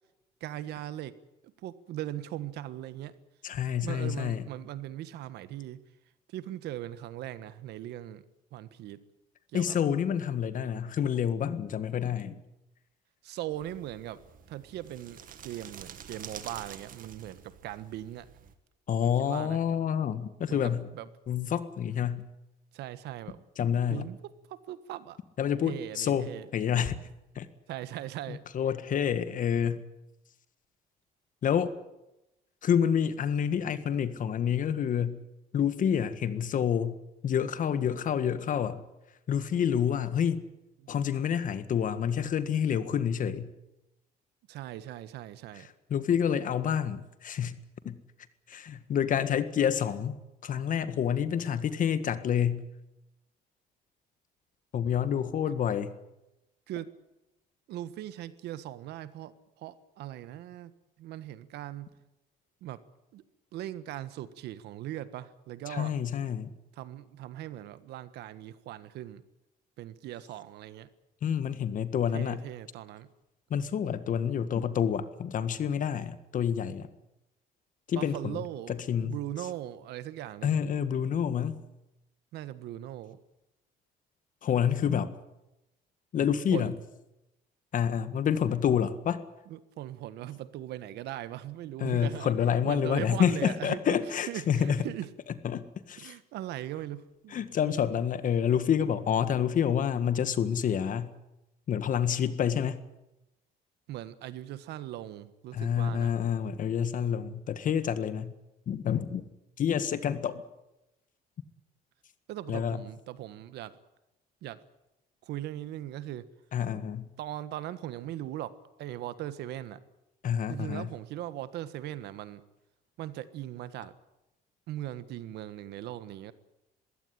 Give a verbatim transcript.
กายาเหล็กพวกเดินชมจันทร์อะไรเงี้ยใช่ใช่ใช่มันมันเป็นวิชาใหม่ที่ที่เพิ่งเจอเป็นครั้งแรกนะในเรื่องวันพีซไอโซนี่มันทำอะไรได้นะคือมันเร็วป่ะผมจำไม่ค่อยได้โซนี่เหมือนกับถ้าเทียบเป็นเกมเหมือนเกมโมบ้าอะไรเงี้ยมันเหมือนกับการบิงอ่ะอ๋อก็คือแบบแบบฟอกอย่างงี้ใช่ไหมใช่ใช่แบบจำได้ปุ๊บปั๊บปุ๊บปั๊บอ่ะแล้วมันจะพูดโซอย่างเงี้ยใช่ใช่ใช่โคตรเท่เออแล้วคือมันมีอันนึงที่ไอคอนิกของอันนี้ก็คือลูฟี่อ่ะเห็นโซเยอะเข้าเยอะเข้าเยอะเข้าอ่ะลูฟี่รู้ว่าเฮ้ยความจริงมันไม่ได้หายตัวมันแค่เคลื่อนที่ให้เร็วขึ้นเฉยใช่ใช่ใช่ใช่ลูฟี่ก็เลยเอาบ้างโดยการใช้เกียร์สองครั้งแรกโหอันนี้เป็นฉากที่เท่จัดเลยผมย้อนดูโคตรบ่อยคือลูฟี่ใช้เกียร์สองได้เพราะเพราะอะไรนะมันเห็นการแบบเร่งการสูบฉีดของเลือดปะแล้วก็ใช่ใช่ทำทำให้เหมือนแบบร่างกายมีควันขึ้นเป็นเกียร์สองอะไรเงี้ยอืมมันเห็นในตัวนั้นอ่ะตอนนั้นมันสู้กับตัวนั้นอยู่ตัวประตูอ่ะผมจำชื่อไม่ได้ตัวใหญ่ๆอ่ะที่เป็นขนกระทิงบรูโน่อะไรสักอย่างเออเออบรูโน่มั้งน่าจะบรูโน่โหนั้นคือแบบแล้วลูฟี่แบบอ่าอ่ามันเป็นผลประตูเหรอวะผลผลว่าประตูไปไหนก็ได้ปะไม่รู้เออผลโดราเอมอนหรือว่าอะไรก็ไม่รู้จำช็อตนั้นแหละเออแล้วลูฟี่ก็บอกอ๋อแต่ลูฟี่บอกว่ามันจะสูญเสียเหมือนพลังชีวิตไปใช่ไหมเหมือนอายุจะสั้นลงรู้สึกว่าอ่าอ่าเหมือนอายุจะสั้นลงแต่เท่จัดเลยนะแบบเกียร์เซกันโตะแต่ผมแต่ผมอยากอยากคุยเรื่องนี้นิดนึงก็คืออ่าตอนตอนนั้นผมยังไม่รู้หรอกไอ้วอเตอร์เซเว่นอ่ะจริงๆแล้วผมคิดว่าวอเตอร์เซเว่นอ่ะมันมันจะอิงมาจากเมืองจริงเมืองหนึ่งในโลกนี้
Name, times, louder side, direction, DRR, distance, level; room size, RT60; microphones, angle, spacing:
voice 1, 0.4-1.2 1.6-3.1 3.8-5.8 6.3-8.2 8.5-9.0 9.5-9.8 13.2-14.2 14.5-15.2 15.4-18.3 19.0-19.6 20.5-21.1 22.7-23.4 23.9-24.2 24.5-25.2 25.6-26.5 27.7-28.4 40.8-40.9 44.5-45.7 56.7-56.9 57.7-60.7 61.0-61.9 62.6-62.8 63.1-63.2 63.5-65.9 66.7-69.2 69.8-70.9 72.1-73.1 77.9-80.6 82.3-83.2 86.5-86.8 89.5-92.3 92.6-94.0 94.3-95.1 96.0-97.4 103.9-106.1 112.3-113.8 114.4-114.6 115.2-116.3 117.2-119.8 120.5-122.4 123.0-123.9 124.7-126.3, right 13 dB, 80° right, 14 dB, 1.5 m, -39 dB
voice 2, 3.4-4.4 9.5-12.4 18.9-20.9 21.3-22.3 23.6-24.1 25.4-27.0 27.3-27.5 28.3-29.8 31.4-31.7 32.6-35.2 35.5-37.0 37.2-38.8 39.3-40.4 40.9-43.5 45.9-47.6 47.8-48.0 48.5-50.2 50.4-52.6 54.7-55.9 65.7-66.5 71.2-72.4 73.5-76.9 77.9-78.4 78.7-79.2 80.4-81.6 84.4-85.1 86.1-86.7 87.7-89.2 91.8-94.8 95.4-96.1 97.3-101.1 101.7-102.8 105.5-108.3 108.7-109.3 109.6-110.4 112.5-112.8 116.5-117.1 120.2-120.9, left 8 dB, 50° left, 13 dB, 1.8 m, -28 dB
sound 1, 13.5-18.5, right 9 dB, 55° right, 2.1 m, -48 dB
21.5 x 16.5 x 10.0 m, 0.94 s
cardioid pair, 110°, 17 cm